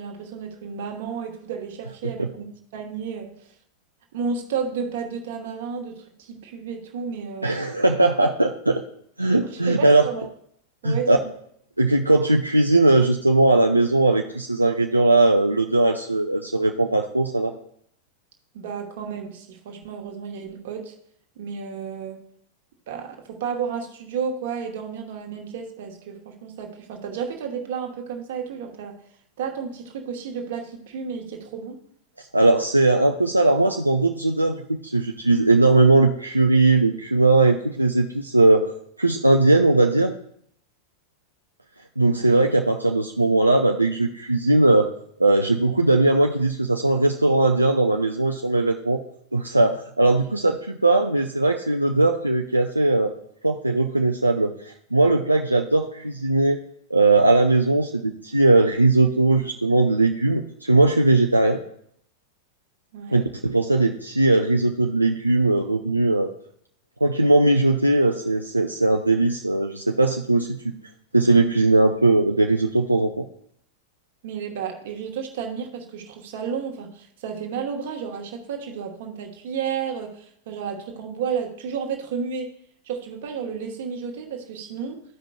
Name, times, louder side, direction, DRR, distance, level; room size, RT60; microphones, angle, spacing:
voice 1, 0.0-2.5 2.7-3.3 4.1-7.5 9.3-10.2 10.8-11.2 18.5-20.9 21.4-22.2 22.9-29.0 29.4-31.8 42.2-42.4 50.2-50.3 62.9-63.2 74.2-82.5 82.8-85.0, right 6 dB, 55° right, 2 dB, 1.2 m, -32 dB
voice 2, 7.4-8.8 9.2-10.1 10.8-11.2 11.8-17.5 32.3-38.7 39.0-40.1 42.0-44.9 45.2-49.0 49.3-53.1 53.4-56.6 56.9-61.6 63.1-66.3 67.0-70.6 71.1-73.2, right 2 dB, 85° right, 2 dB, 0.4 m, -19 dB
14.0 x 5.1 x 2.3 m, 0.67 s
figure-of-eight pair, 90°, 0 cm